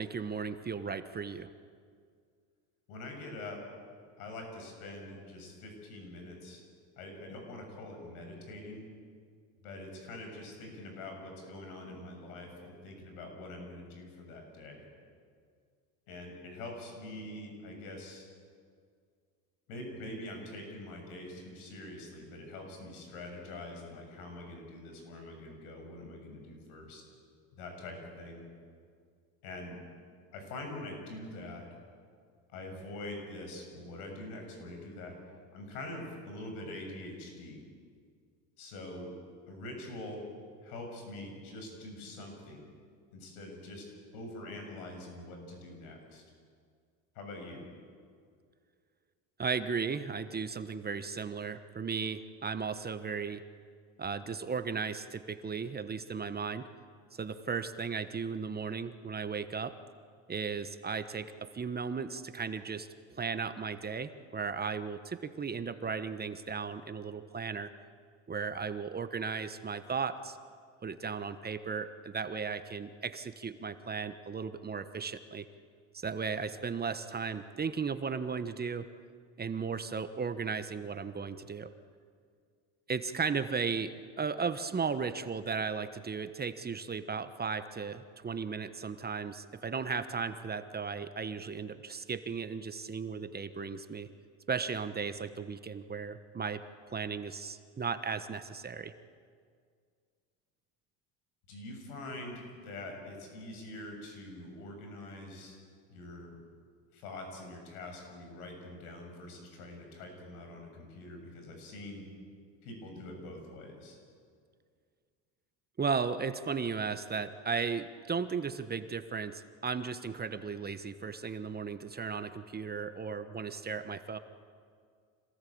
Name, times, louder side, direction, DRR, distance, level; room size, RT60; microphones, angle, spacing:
voice 1, 0.0-1.5 49.4-53.4 54.0-56.7 57.1-59.7 60.3-67.7 68.3-70.4 70.8-75.5 75.9-78.9 79.4-81.7 82.9-94.1 94.5-96.6 96.9-98.9 115.8-124.2, right 5 dB, 20° right, 11 dB, 1.1 m, -36 dB
voice 2, 2.9-3.6 4.2-6.6 7.0-8.9 9.6-14.9 16.1-18.3 19.7-27.0 27.5-28.4 29.4-29.8 30.3-31.7 32.5-35.2 35.5-37.6 38.6-39.1 39.5-40.2 40.6-42.6 43.1-43.9 44.1-46.2 47.2-47.6 101.5-105.6 105.9-106.4 106.9-112.0 112.6-114.0, left 1 dB, 80° left, 3 dB, 7.0 m, -44 dB
26.0 x 18.5 x 8.7 m, 2.1 s
supercardioid pair, 95°, 43 cm